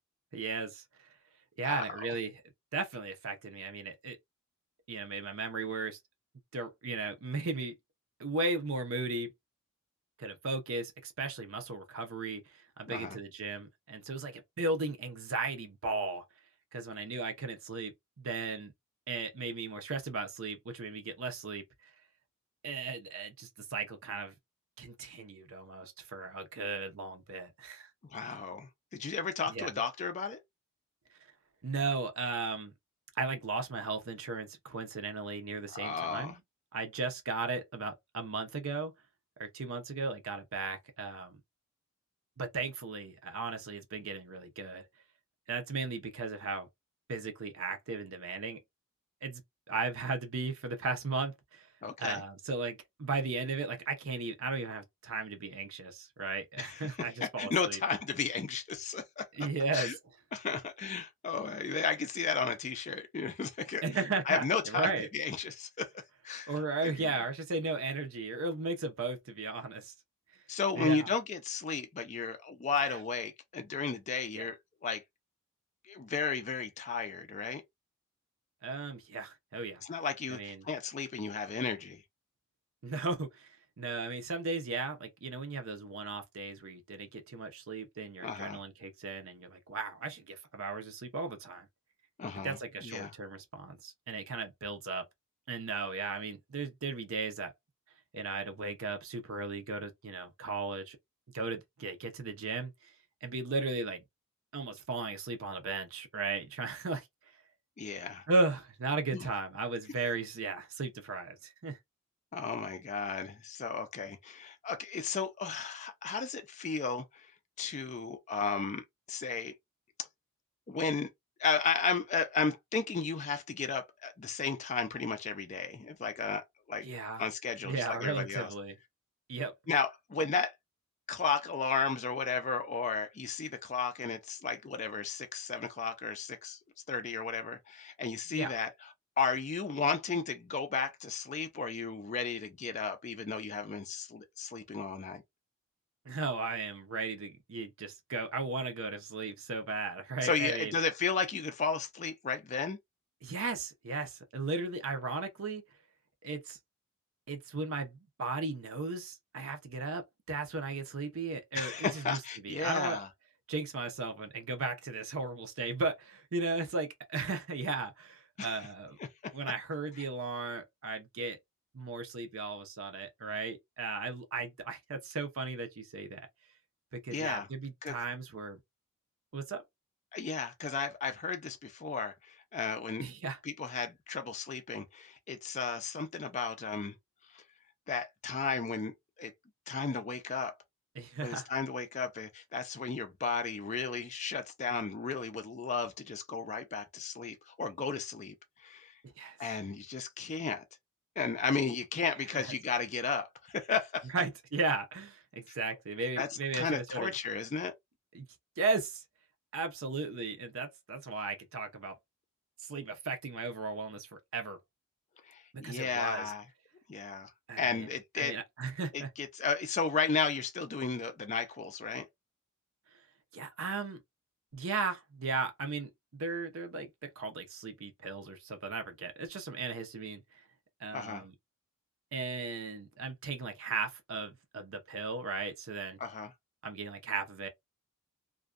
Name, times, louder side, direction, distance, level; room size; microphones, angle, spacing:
voice 1, 0.3-0.8 1.6-2.4 2.7-4.2 4.9-6.0 6.5-7.7 8.2-9.3 10.2-16.2 16.7-18.7 19.1-21.6 22.6-24.3 24.8-27.9 29.5-29.7 31.6-32.7 33.2-36.4 36.7-38.9 39.4-41.4 42.4-44.8 45.5-46.7 47.1-48.6 49.2-49.4 49.7-51.7 52.0-57.8 59.4-59.9 63.8-65.1 66.5-69.9 70.7-71.1 72.9-73.0 74.3-74.5 78.6-79.8 80.3-80.6 82.8-83.5 83.8-91.7 92.4-95.0 95.5-97.5 98.1-101.0 101.3-102.7 103.2-104.0 104.5-107.1 108.3-111.8 126.8-127.2 127.6-128.8 129.3-129.5 138.3-138.6 146.1-150.7 153.2-155.6 156.2-156.6 157.3-162.2 162.4-163.0 163.5-169.0 169.3-171.4 171.7-176.2 176.9-178.6 179.3-179.6 183.0-183.4 190.9-191.5 199.0-199.4 202.3-202.6 204.1-207.1 208.1-208.3 208.6-209.0 209.5-212.0 212.6-214.6 215.5-216.3 217.5-217.9 218.2-219.1 223.3-224.0 224.5-230.2 230.8-231.3 232.1-236.0 236.6-237.5, right 3 dB, 70° right, 0.6 m, -36 dB
voice 2, 1.6-2.0 12.9-13.2 28.1-30.4 35.7-36.4 51.8-52.2 56.6-56.9 57.2-59.3 59.7-60.0 60.3-63.8 64.3-65.9 66.2-67.1 70.5-75.0 75.9-77.6 79.8-82.0 88.2-88.6 92.2-93.1 107.8-108.2 109.1-109.3 112.3-117.3 117.6-119.5 120.7-121.1 121.4-126.9 127.2-128.5 129.7-130.5 131.1-136.6 136.9-138.7 139.2-145.2 150.2-152.8 161.5-163.1 168.4-168.5 170.0-170.1 177.1-177.5 177.8-178.0 180.1-183.1 183.4-186.9 187.3-187.4 187.9-188.9 189.2-189.3 189.7-190.5 191.2-198.3 198.6-198.9 199.4-200.6 201.2-204.1 206.2-206.3 206.5-207.7 215.3-216.4 216.9-217.3 217.6-218.4 218.9-222.1 230.9-231.2 236.0-236.3, left 5 dB, 35° left, 0.3 m, -34 dB
2.5 x 2.2 x 2.4 m
head